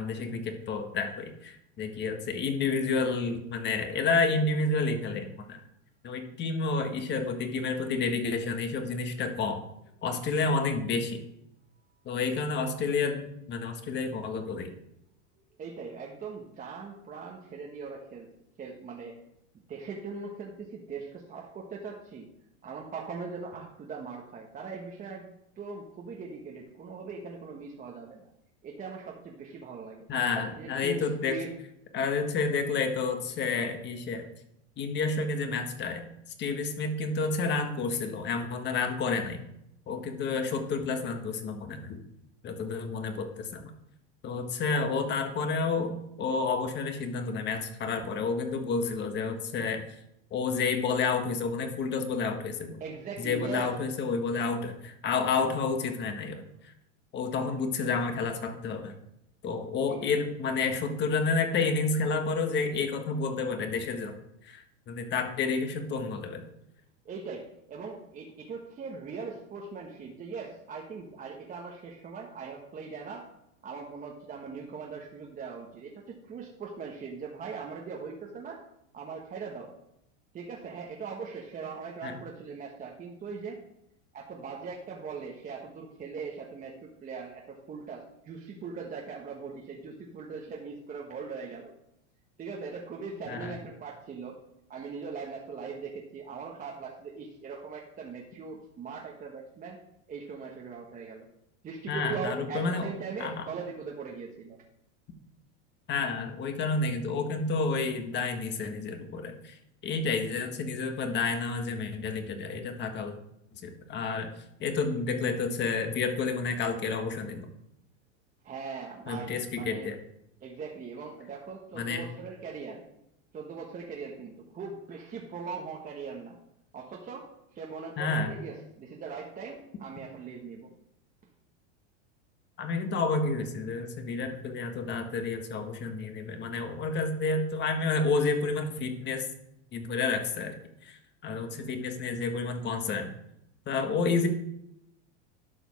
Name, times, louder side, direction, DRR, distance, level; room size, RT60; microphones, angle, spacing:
voice 1, 0.0-5.6 6.0-9.6 10.0-11.2 12.0-14.7 30.1-31.4 31.9-34.3 34.8-36.1 36.4-39.4 39.9-42.0 42.4-43.7 44.2-49.8 50.3-52.8 53.2-56.7 57.1-58.9 59.4-64.1 64.4-66.4 82.0-82.2 93.3-93.6 101.9-102.9 103.2-103.5 105.9-113.1 113.5-114.3 114.6-117.5 119.1-119.9 121.7-122.0 128.0-128.3 132.6-139.3 139.7-140.5 140.8-143.1 143.7-144.3, left 4 dB, 30° left, 6 dB, 1.6 m, -30 dB
voice 2, 15.6-18.3 18.6-19.2 19.7-22.3 22.6-28.3 28.6-31.5 52.8-53.7 59.9-60.0 67.0-73.2 73.6-78.6 78.9-79.7 80.3-83.6 84.1-91.7 92.4-94.4 94.7-99.8 100.1-101.2 101.6-104.6 118.4-119.9 120.4-122.8 123.3-126.4 126.7-130.7, right 5 dB, 25° right, 0 dB, 1.3 m, -40 dB
11.5 x 5.1 x 6.2 m, 0.80 s
supercardioid pair, 135°, 35 cm